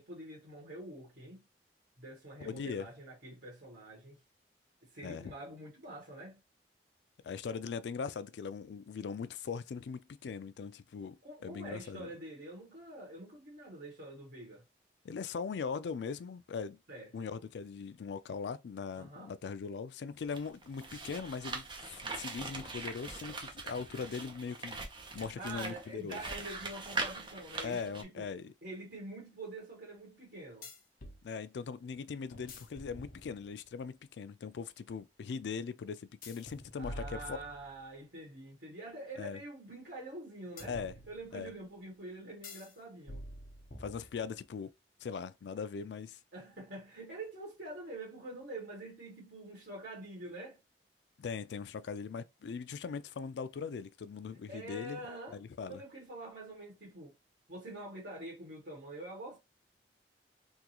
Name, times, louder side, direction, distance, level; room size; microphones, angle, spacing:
voice 1, 0.0-1.4 2.0-4.2 4.9-6.4 11.2-14.6 16.9-17.3 18.9-19.3 25.4-28.3 28.6-30.7 36.8-40.8 41.1-43.2 46.3-50.6 54.5-55.4 55.7-57.1 57.5-59.4, right 1 dB, 65° right, 1.7 m, -46 dB
voice 2, 2.4-2.9 5.0-5.2 7.2-11.2 11.4-12.1 15.0-16.8 17.1-24.8 25.1-26.2 27.6-28.5 31.2-37.4 39.2-39.4 40.7-41.0 41.3-41.5 43.8-44.7 45.0-46.2 51.2-55.0 55.3-55.8, left 5 dB, 75° left, 0.3 m, -40 dB
sound 1, 20.2-28.0, right 3 dB, 25° right, 0.6 m, -41 dB
sound 2, 30.6-31.2 32.3-33.6 36.2-37.9 40.6-41.6 42.4-42.7 43.1-44.4, left 1 dB, 50° left, 0.8 m, -48 dB
3.6 x 2.3 x 2.9 m
head